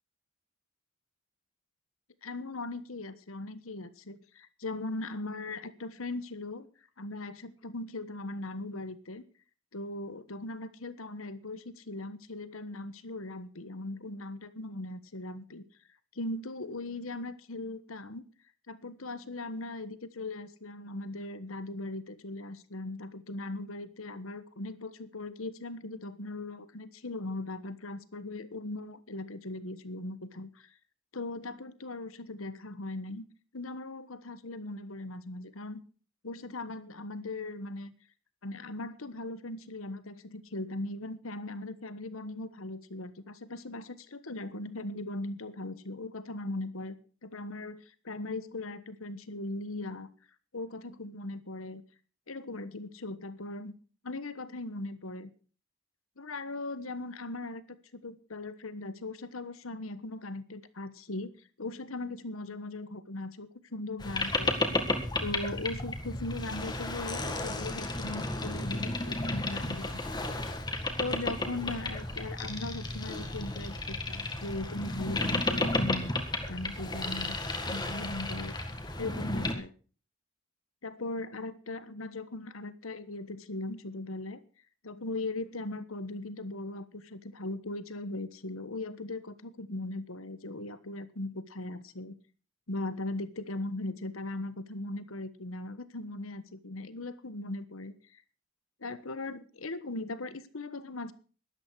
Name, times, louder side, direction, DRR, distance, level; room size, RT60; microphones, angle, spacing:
voice 1, 2.2-6.7 7.0-9.3 9.7-15.6 16.1-18.2 18.7-30.7 31.1-33.3 33.5-35.8 36.2-37.9 38.4-46.9 47.2-50.1 50.5-51.8 52.3-53.7 54.0-55.3 56.2-57.6 57.9-61.3 61.6-64.8 65.2-70.0 71.0-76.1 76.5-77.4 77.7-78.5 79.0-79.7 80.8-84.4 84.8-92.2 92.7-98.2 98.8-101.1, left 2 dB, 90° left, 14 dB, 1.3 m, -39 dB
Boat Water vehicle, 64.0-79.5, left 2 dB, 20° left, 1.8 m, -33 dB
12.5 x 12.0 x 6.3 m, 0.40 s
head